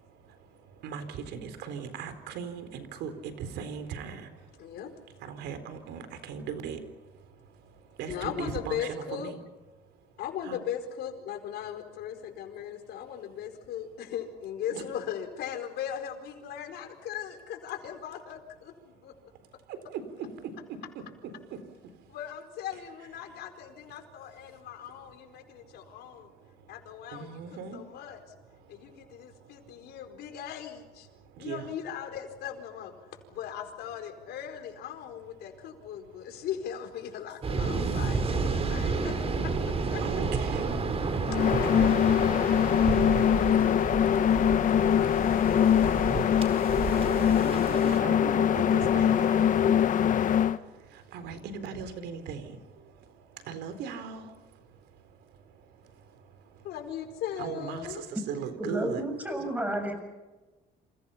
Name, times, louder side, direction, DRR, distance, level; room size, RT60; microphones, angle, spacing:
voice 1, 0.8-4.3 5.2-6.8 8.0-9.4 10.4-10.6 14.7-14.8 19.7-20.3 27.1-27.8 31.4-31.7 37.9-38.0 40.0-40.8 42.6-43.8 46.9-49.7 50.9-52.6 53.5-54.3 57.4-59.0, right 7 dB, 80° right, 10 dB, 4.1 m, -38 dB
voice 2, 4.6-4.9 8.1-9.3 10.2-19.1 22.1-26.3 26.7-28.2 28.7-31.1 31.4-32.9 33.3-40.0 41.3-42.1 56.6-58.0, left 9 dB, 75° left, 5 dB, 4.6 m, -38 dB
Waves surf, 37.4-48.0, right 4 dB, 35° right, 4.2 m, -31 dB
sound 1, 41.3-50.6, left 9 dB, 50° left, 1.2 m, -23 dB
voice 3, 58.6-60.0, right 1 dB, 10° right, 5 dB, 6.7 m, -31 dB
29.0 x 28.0 x 5.8 m, 1.2 s
cardioid pair, 110°, 17 cm